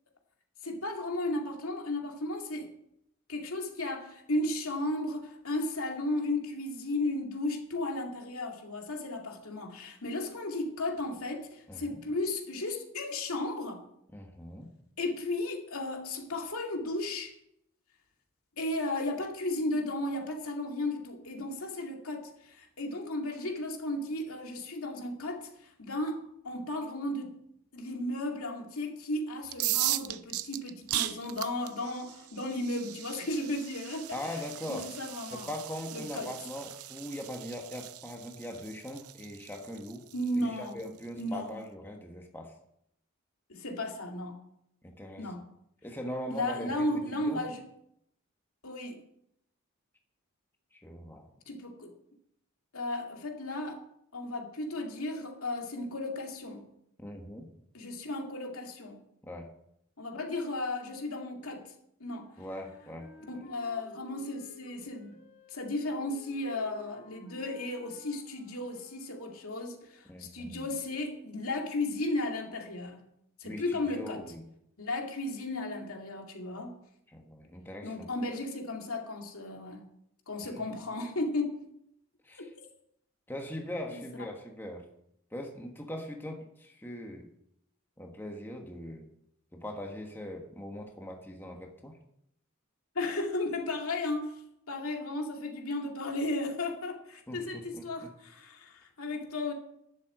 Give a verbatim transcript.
C'est pas vraiment un appartement. Un appartement, c'est quelque chose qui a une chambre, un salon, une cuisine, une douche, tout à l'intérieur, tu vois. Ça, c'est l'appartement. Mais lorsqu'on dit cote, en fait, c'est Mhm. plus juste une chambre Mhm. et puis euh, c'est parfois une douche. Et il n'y a pas de cuisine dedans, il n'y a pas de salon, rien du tout. Et donc ça, c'est le cote. Et donc en Belgique, lorsqu'on dit euh, je suis dans un cote, ben, on parle vraiment de l'immeuble entier qui a ce genre de petite, petite maison dans, dans, dans l'immeuble. Tu vois ce que je veux dire? Ah, Donc c'est d'accord. ça C'est pas vraiment comme le un cote. appartement où il y a, pas- il y a- il y a- par exemple, il y a deux chambres et chacun loue et Non, chacun peut se non, partage le reste des espaces. c'est pas ça, non, Intéressant. non. Et c'est normalement dans Là, les là, villes on, là, on va... étudiantes, Oui, je vois. tu peux... euh, en fait, là, on va plutôt dire euh, c'est une colocation. Mhm. Je suis en colocation. Ouais, On va pas dire euh, je suis dans mon cut. Non. ouais, ouais. Donc euh, vraiment, c'est, c'est- c'est- ça différencie euh, les deux. Et aussi, studio aussi, c'est autre chose. Studio, Mhm. c'est la cuisine à l'intérieur. C'est Oui, plus comme le studio, cut. oui. La cuisine à l'intérieur, tu vois. Je vois. Donc Intéressant. en Belgique, c'est comme ça qu'on se, ouais, qu'on se comprend. Ben, super, C'est super, ça. super. Ben, en tout cas, c'est un, c'est un plaisir de, de partager ces moments traumatisants avec toi. Mais pareil, hein. Pareil, vraiment, ça fait du bien de parler de cette histoire avec toi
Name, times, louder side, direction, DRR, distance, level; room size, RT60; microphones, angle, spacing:
voice 1, 0.6-2.7 3.3-13.8 15.0-17.3 18.6-27.4 27.7-34.4 34.7-35.5 35.9-36.3 40.1-40.8 41.2-41.6 43.5-44.4 45.2-45.4 46.3-47.7 48.6-49.0 51.5-51.9 52.7-53.8 54.1-56.6 57.7-59.0 60.0-61.7 62.0-62.3 63.3-65.2 65.5-73.0 73.4-74.2 74.8-76.7 77.8-79.8 80.3-81.6 82.6-82.7 83.9-84.0 92.9-94.4 94.7-99.5, left 2 dB, 80° left, 2 dB, 2.4 m, -34 dB
voice 2, 11.7-12.0 14.1-14.7 34.1-34.9 35.3-40.1 40.3-42.5 44.8-45.3 45.8-47.4 50.7-51.3 57.0-57.5 59.2-59.5 62.4-63.4 70.1-70.7 73.4-74.5 77.1-78.1 82.2-82.5 83.3-84.9 85.3-87.3 88.0-89.1 89.5-92.0 97.3-98.1, left 1 dB, 10° left, 2 dB, 1.3 m, -41 dB
sound 1, 29.5-41.2, right 15 dB, 85° right, 0.6 m, -38 dB
Wind instrument woodwind instrument, 62.1-69.8, left 1 dB, 50° left, 3.1 m, -56 dB
11.5 x 7.6 x 7.5 m, 0.75 s
head